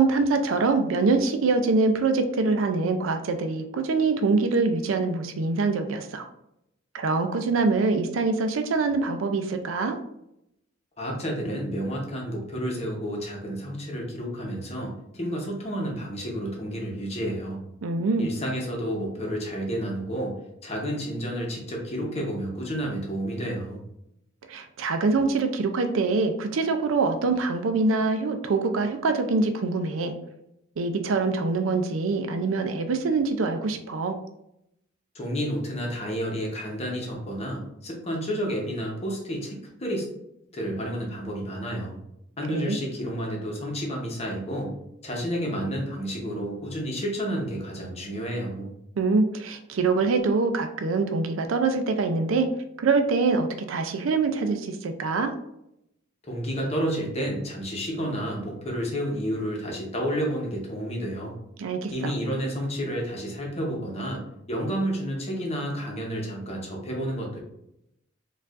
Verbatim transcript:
탐사처럼 몇 년씩 이어지는 프로젝트를 하는 과학자들이 꾸준히 동기를 유지하는 모습이 인상적이었어. 그런 꾸준함을 일상에서 실천하는 방법이 있을까? 과학자들은 명확한 목표를 세우고 작은 성취를 기록하면서 팀과 소통하는 방식으로 동기를 유지해요. 음, 일상에서도 목표를 잘게 나누고 작은 진전을 직접 기록해보면 꾸준함에 도움이 돼요. 작은 성취를 기록할 때 구체적으로 어떤 방법이나 효- 도구가 효과적인지 궁금해. 일기처럼 적는 건지 아니면 앱을 쓰는지도 알고 싶어. 종이 노트나 다이어리에 간단히 적거나 습관 추적 앱이나 포스트잇 체크리스트를 활용하는 방법이 많아요. 한두 그래. 줄씩 기록만 해도 성취감이 쌓이고 자신에게 맞는 방식으로 꾸준히 실천하는 게 가장 중요해요. 음, 기록을 해도 가끔 동기가 떨어질 때가 있는데, 그럴 땐 어떻게 다시 흐름을 찾을 수 있을까? 동기가 떨어질 땐 잠시 쉬거나 목표를 세운 이유를 다시 떠올려 보는 게 도움이 돼요. 이미 알겠어. 이뤄낸 성취를 다시 살펴보거나 영감을 주는 책이나 강연을 잠깐 접해보는 것도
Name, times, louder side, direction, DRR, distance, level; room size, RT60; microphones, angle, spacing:
voice 1, 0.0-6.3 6.9-10.0 17.8-18.3 24.5-30.1 30.8-34.2 42.5-42.8 49.0-52.5 52.8-55.3 61.6-62.1, right 3 dB, 80° right, 7 dB, 0.4 m, -24 dB
voice 2, 11.0-17.6 18.2-20.3 20.6-23.8 35.1-40.1 40.5-42.0 42.4-44.7 45.0-48.7 56.3-61.4 61.9-64.2 64.5-67.4, equal, 35° left, -1 dB, 0.9 m, -30 dB
4.5 x 2.4 x 2.4 m, 0.81 s
head